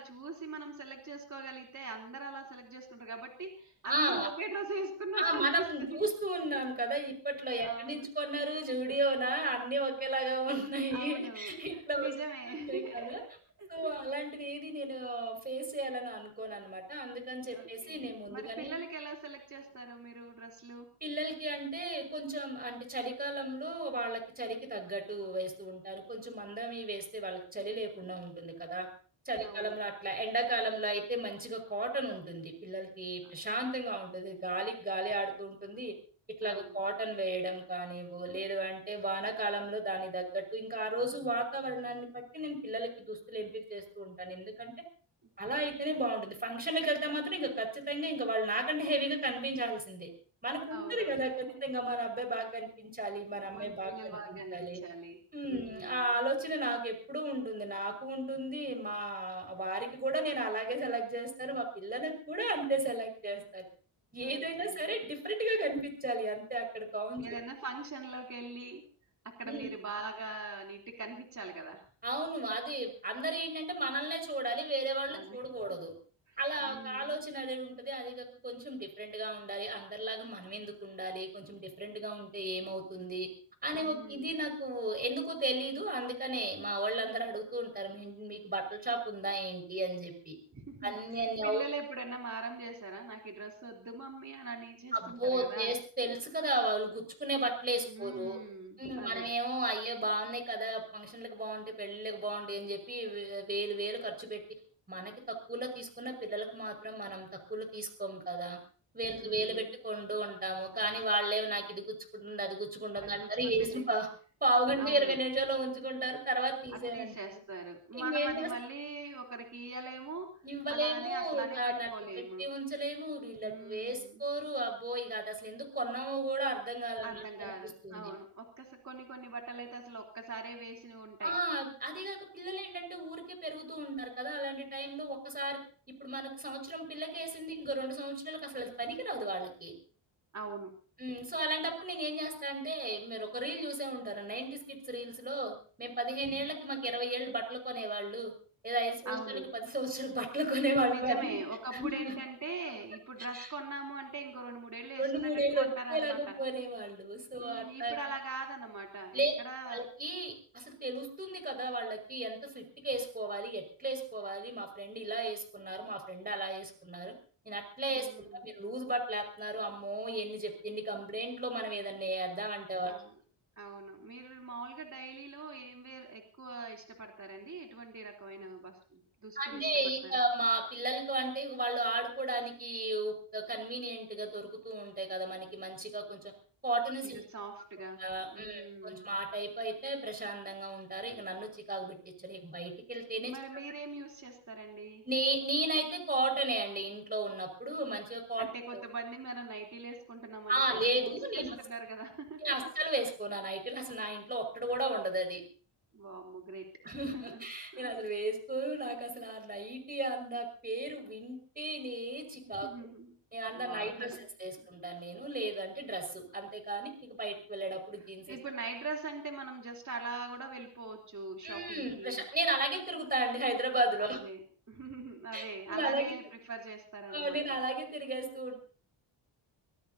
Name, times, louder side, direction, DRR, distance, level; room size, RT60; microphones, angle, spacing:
voice 1, 0.0-6.0 7.6-8.1 10.9-13.3 13.6-14.1 17.4-20.9 29.4-29.7 36.4-36.8 45.5-45.7 50.7-51.6 53.5-55.2 55.5-56.1 64.2-64.9 67.2-68.9 69.2-71.9 75.1-75.4 75.7-75.8 76.3-77.2 83.8-84.4 90.5-95.7 97.9-99.3 109.1-109.7 113.0-113.8 114.8-115.2 116.7-120.4 120.7-122.5 123.4-124.2 127.0-131.3 140.3-140.7 149.1-149.5 150.8-156.4 157.4-159.9 167.9-168.4 172.8-173.1 173.6-179.7 180.0-180.1 187.1-188.0 188.3-189.1 193.3-195.0 198.4-202.7 205.9-207.5 207.7-208.1 212.4-213.1 213.5-214.3 214.6-214.7 218.3-222.2 224.0-226.2 226.5-227.6, right 3 dB, 35° right, 1 dB, 3.6 m, -42 dB
voice 2, 3.8-4.3 5.2-12.2 12.4-13.2 13.7-18.8 21.0-28.9 29.3-35.9 36.4-44.7 45.4-50.1 50.4-54.2 54.5-54.8 55.3-63.6 64.1-67.2 69.4-69.7 72.0-75.9 76.4-83.3 83.6-90.4 90.8-91.6 94.9-98.4 98.8-104.4 104.9-108.6 108.9-114.1 114.4-117.1 117.9-118.5 120.4-121.9 122.4-127.5 127.8-128.1 131.2-135.6 136.0-139.7 141.0-148.3 148.6-151.4 151.7-152.2 153.3-153.5 155.0-158.0 159.1-159.3 159.7-167.1 167.5-173.0 179.4-186.2 186.6-187.2 188.0-193.3 195.0-198.5 198.7-198.8 200.5-201.6 202.4-205.4 206.8-212.7 213.3-218.4 221.4-224.2 225.3-226.1 227.1-228.6, right 2 dB, 20° right, 5 dB, 5.6 m, -35 dB
24.5 x 18.0 x 2.8 m, 0.41 s
cardioid pair, 110°, 49 cm